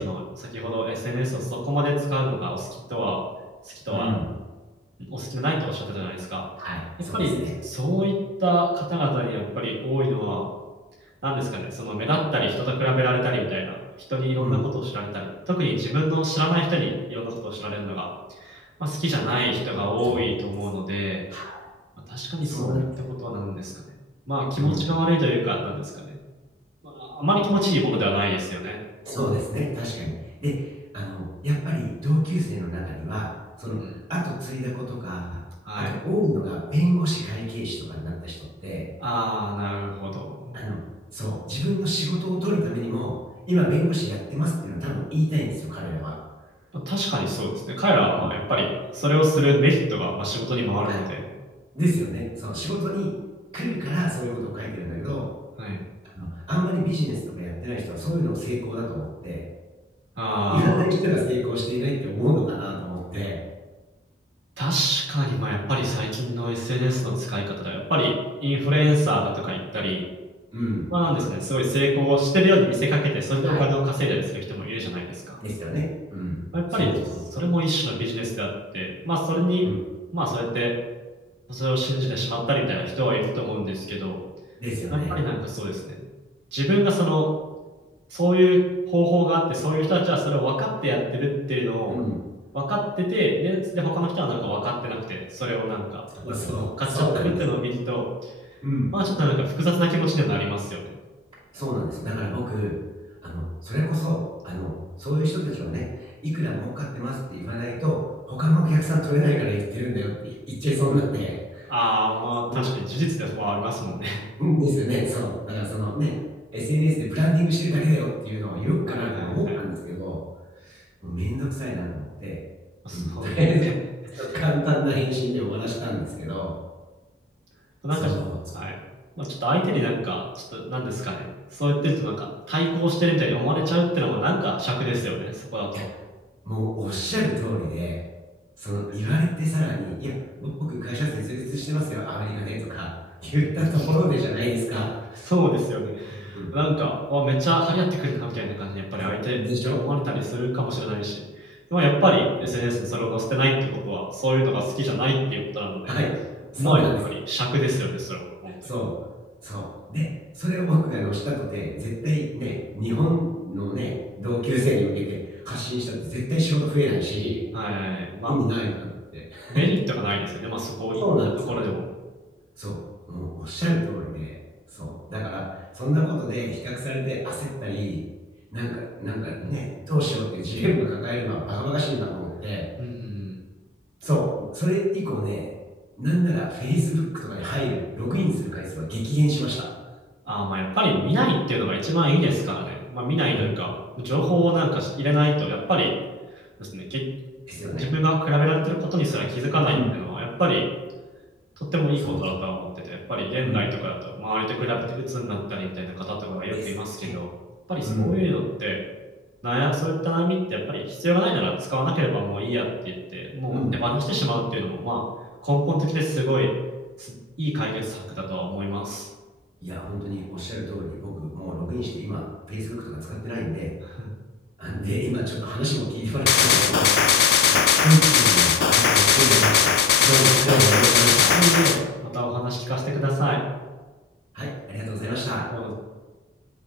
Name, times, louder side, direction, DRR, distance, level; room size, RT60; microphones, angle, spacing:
voice 1, 0.0-3.2 3.8-4.1 5.0-6.4 7.1-8.1 8.4-10.4 11.2-13.8 14.1-18.0 18.4-21.2 22.1-22.9 23.2-23.8 24.3-26.2 26.8-28.8 33.8-33.9 35.6-35.9 39.0-40.6 46.7-51.3 55.6-55.8 60.2-60.7 64.6-68.1 68.4-70.1 70.9-75.4 76.5-76.9 77.3-79.7 80.1-80.7 81.5-84.2 84.9-85.9 86.5-87.3 88.1-91.9 92.5-96.0 96.8-98.1 98.9-100.9 111.7-114.2 118.9-119.3 122.8-123.3 124.1-124.2 127.8-128.1 128.5-128.7 129.2-130.2 130.5-131.3 131.5-135.8 143.4-143.5 143.7-143.8 145.3-149.4 149.6-153.6 153.8-155.8 156.6-156.9 157.3-158.5 167.5-168.3 169.5-171.0 171.5-171.9 179.4-179.5 182.8-183.4 190.3-195.9 196.6-197.0 197.7-200.6 201.6-207.3 207.7-208.8 209.4-215.0 215.4-216.5 217.0-219.1 223.9-224.1 224.7-224.8 226.6-227.0 230.0-230.4 231.3-233.4 235.5-235.7, equal, 85° right, -4 dB, 1.6 m, -25 dB
voice 2, 3.9-4.3 6.6-7.5 14.4-14.6 20.0-20.2 21.3-21.6 22.5-22.8 24.6-24.8 29.0-33.3 33.6-33.8 34.1-35.4 35.8-38.8 40.5-40.8 41.1-43.1 43.5-46.1 48.1-48.3 50.8-51.0 51.7-53.1 53.5-55.3 56.1-59.4 60.5-63.4 70.5-70.9 73.4-73.6 75.4-76.4 76.8-77.2 79.6-79.7 84.6-85.1 91.9-92.1 96.1-97.3 98.6-98.9 101.5-102.7 103.2-104.7 105.0-108.0 108.3-111.7 112.5-112.7 114.4-116.1 116.5-120.2 120.6-122.4 122.9-123.6 124.2-126.5 128.0-128.3 135.7-135.8 136.4-138.0 138.6-140.1 140.4-142.9 143.2-145.3 146.3-146.5 149.0-149.8 155.9-156.1 156.5-157.0 158.6-158.9 159.4-160.1 160.3-167.8 168.3-169.6 171.0-171.6 172.6-172.8 173.1-174.3 174.7-178.0 178.5-182.6 184.0-185.5 186.0-189.7 193.3-193.5 197.5-197.9 199.7-199.9 202.0-202.2 203.4-203.6 206.5-206.7 207.0-207.1 207.8-208.1 213.5-213.8 219.6-223.7 224.6-227.0 227.5-231.3 234.3-235.4, equal, 25° right, -6 dB, 2.0 m, -26 dB
sound 1, 226.3-231.8, left 7 dB, 60° left, 0.4 m, -18 dB
9.1 x 5.1 x 2.4 m, 1.2 s
head